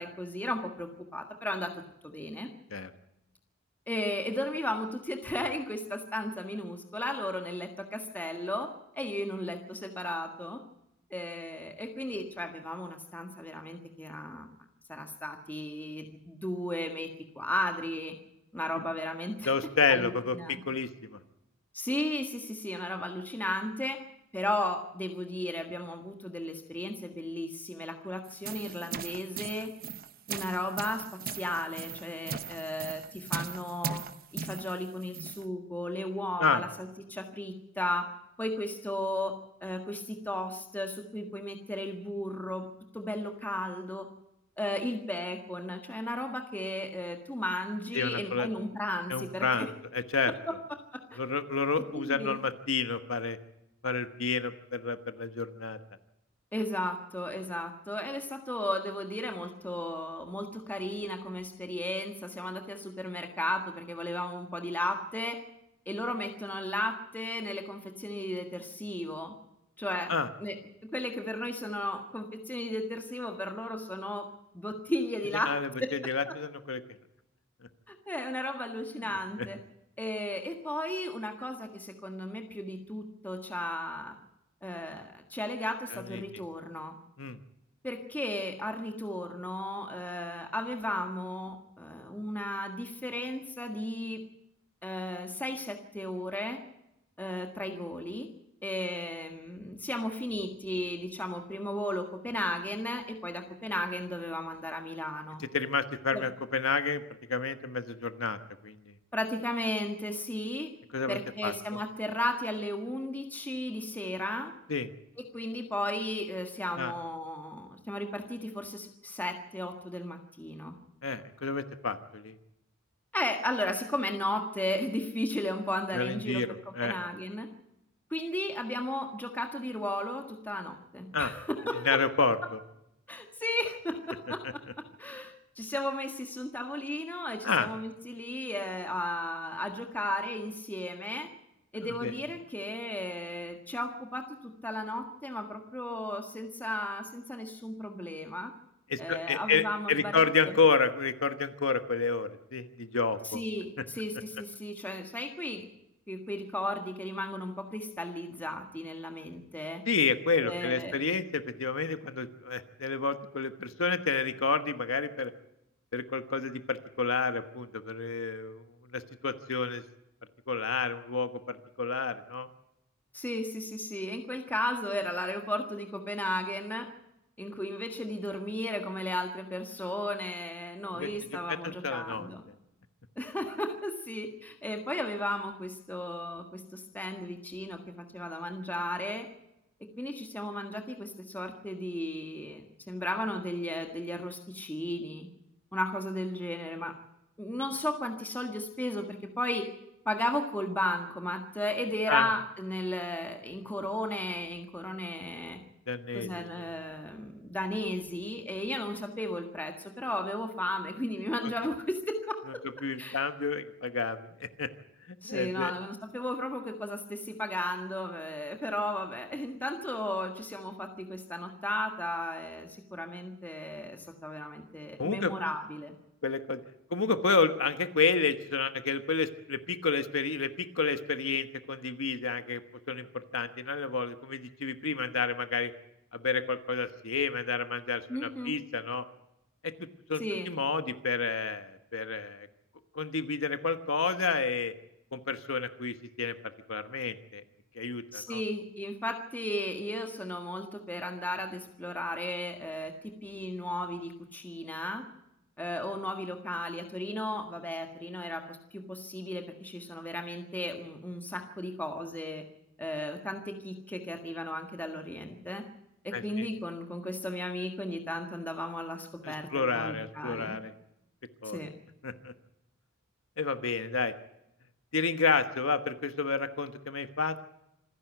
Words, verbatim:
così, era un po' preoccupata, però è andato tutto bene. Cer E e dormivamo tutti e tre in questa stanza minuscola, loro nel letto a castello e io in un letto separato. Ehm, e quindi cioè avevamo una stanza veramente che era mah, sarà stati due metri quadri, una roba veramente Da ostello, proprio allucina piccolissimo. sì, sì, sì, sì, una roba allucinante, però devo dire abbiamo avuto delle esperienze bellissime. La colazione irlandese, una roba spaziale, cioè, ehm, ti fanno i fagioli con il sugo, le uova, la Ah, salsiccia fritta, poi questo ehm, questi toast su cui puoi mettere il burro, tutto bello caldo, ehm, il bacon, cioè è una roba che, ehm, tu sì, è mangi una e poi cola non è pranzi un perché pranzo, eh certo. Loro e loro usano il quindi mattino fare fare il pieno per per la giornata. esatto, esatto. Ed è stato, devo dire, molto molto carina come esperienza. Siamo andati al supermercato perché volevamo un po' di latte e loro mettono il latte nelle confezioni di detersivo, cioè Ah, ne quelle che per noi sono confezioni di detersivo, per loro sono bottiglie di di ah, le latte. bottiglie di latte sono quelle che È una roba allucinante. Ehm, e poi una cosa che secondo me più di tutto c'ha ehm, ci ha legato è Ah, stato il dici? ritorno. Mh, Perché al ritorno, ehm, avevamo, ehm, una differenza di, ehm, sei, sette ore, ehm, tra i voli. Ehm, siamo finiti, diciamo, il primo volo Copenaghen e poi da Copenaghen dovevamo andare a e Milano. siete rimasti fermi a Copenaghen praticamente mezza giornata, quindi. Praticamente E sì, cosa avete perché siamo fatto? atterrati alle undici di sera Sì. e quindi poi, uhm, Ah, siamo siamo ripartiti forse s sette, otto del mattino. eh, e cosa avete fatto lì? Eh, allora siccome è notte è difficile un po' andare Andare in in giro per giro, eh. Copenaghen, quindi abbiamo giocato di ruolo tutta la notte. Ah, in aeroporto? Sì. Ci siamo messi su un tavolino e ci siamo Ah, messi lì, ehm, a a giocare insieme e va devo bene. dire che ci ha occupato tutta la notte, ma proprio senza senza nessun problema. E sto Ehm, e e avevamo e ricordi svariate ancora ricordi ancora quelle ore, sì, di gioco? sì, sì, sì, sì, sì, cioè sai quei quei quei ricordi che rimangono un po' cristallizzati nella mente? Sì, è quello, che le Ehm esperienze effettivamente quando eh, delle volte con le persone te le ricordi magari per per qualcosa di particolare, appunto, per ehm, una situazione s particolare, un luogo particolare, no, Sì, sì, sì, sì. E in quel caso era l'aeroporto di Copenaghen, in cui invece di dormire come le altre persone, noi avete stavamo giocato tutta la giocando. notte. Sì, e poi avevamo questo questo stand vicino che faceva da mangiare e quindi ci siamo mangiati queste sorte di sembravano degli degli arrosticini, una cosa del genere, ma non so quanti soldi ho speso perché poi pagavo col bancomat ed Ah, era nel in corone in corone cos'è, danesi, sì. ehm, danesi e io non sapevo il prezzo, però avevo fame, quindi mi Non mangiavo queste non cose. capivi il cambio e pagavi. Eh Sì, no, beh, non sapevo proprio che cosa stessi pagando, ehm, però vabbè. Intanto ci siamo fatti questa nottata e sicuramente è stata veramente comunque memorabile. quelle cose comunque poi ol anche quelle ci sono anche quelle s le piccole esperi le piccole esperienze condivise anche che poi sono importanti, no, alle volte come dicevi prima, andare magari a bere qualcosa assieme, andare a mangiarsi una Mh-mh. pizza, no, è tut son tutti Sì, modi per eh, per eh, co condividere qualcosa, e con persone a cui si tiene particolarmente, che aiuta, no? sì, infatti io sono molto per andare ad esplorare, ehm, tipi nuovi di cucina, ehm, o nuovi locali. A Torino vabbè, a Torino era pos più possibile perché ci sono veramente un un sacco di cose, ehm, tante chicche che arrivano anche dall'Oriente e Eh sì, quindi con con questo mio amico ogni tanto andavamo alla a scoperta di esplorare, nuovi a locali. esplorare le cose. Sì. E va bene dai. Ti ringrazio va per questo bel racconto che m'hai fatto.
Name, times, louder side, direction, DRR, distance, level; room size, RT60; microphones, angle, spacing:
voice 1, 0.0-1.7 2.0-2.5 3.9-8.7 9.0-10.6 11.1-14.5 14.9-17.1 17.3-18.1 18.5-19.5 19.9-20.6 21.7-24.0 24.3-29.7 30.3-34.0 34.3-38.0 38.4-39.3 39.6-42.7 42.9-44.1 44.6-49.7 50.9-51.2 51.9-52.4 56.5-65.4 65.8-69.3 69.8-70.1 70.4-70.5 70.9-74.2 74.5-75.5 75.8-75.9 77.9-79.6 80.0-84.2 84.6-87.0 87.8-94.2 94.8-96.6 97.2-98.3 98.6-105.4 106.1-106.2 109.1-110.7 111.1-114.5 115.3-120.8 123.1-127.5 128.1-132.0 133.1-134.4 135.0-141.3 141.7-148.5 149.0-150.5 153.2-155.6 156.1-159.8 160.4-161.0 173.1-176.9 177.4-182.4 183.2-189.3 190.0-195.3 195.7-196.9 197.4-199.7 200.0-205.6 206.1-212.4 213.0-213.2 215.2-225.9 238.1-238.5 240.2-240.5 248.1-252.9 253.2-255.0 255.6-262.4 262.8-265.6 266.0-270.6 271.4-271.7, left 1 dB, 10° left, 4 dB, 1.6 m, -35 dB
voice 2, 19.4-20.4 20.6-21.2 36.4-36.6 47.9-48.5 49.1-49.7 49.9-50.3 51.2-53.4 53.8-55.8 70.1-70.3 75.4-76.8 78.9-79.1 79.4-79.5 85.9-86.2 87.2-87.4 105.5-107.0 107.3-108.8 110.9-111.5 114.7-114.9 116.8-116.9 121.0-122.3 125.9-127.0 131.1-131.3 131.8-132.4 137.4-137.7 141.8-142.1 148.9-153.4 159.9-165.3 165.9-168.6 168.9-169.8 170.5-172.5 180.9-181.1 181.5-182.3 202.1-202.3 205.9-206.6 212.8-214.7 215.1-215.7 225.0-225.3 226.2-226.6 226.9-232.6 232.9-235.7 236.1-239.0 239.6-239.7 240.1-242.5 242.9-244.7 245.1-246.3 246.7-247.4 247.7-248.4 266.1-266.5 269.2-270.7 271.4-271.6 272.0-272.3 273.4-274.1 274.9-277.4, left 5 dB, 80° left, 10 dB, 1.2 m, -30 dB
sound 1, 28.2-35.5, right 6 dB, 45° right, 0.8 m, -39 dB
26.5 x 11.0 x 9.2 m, 0.85 s
head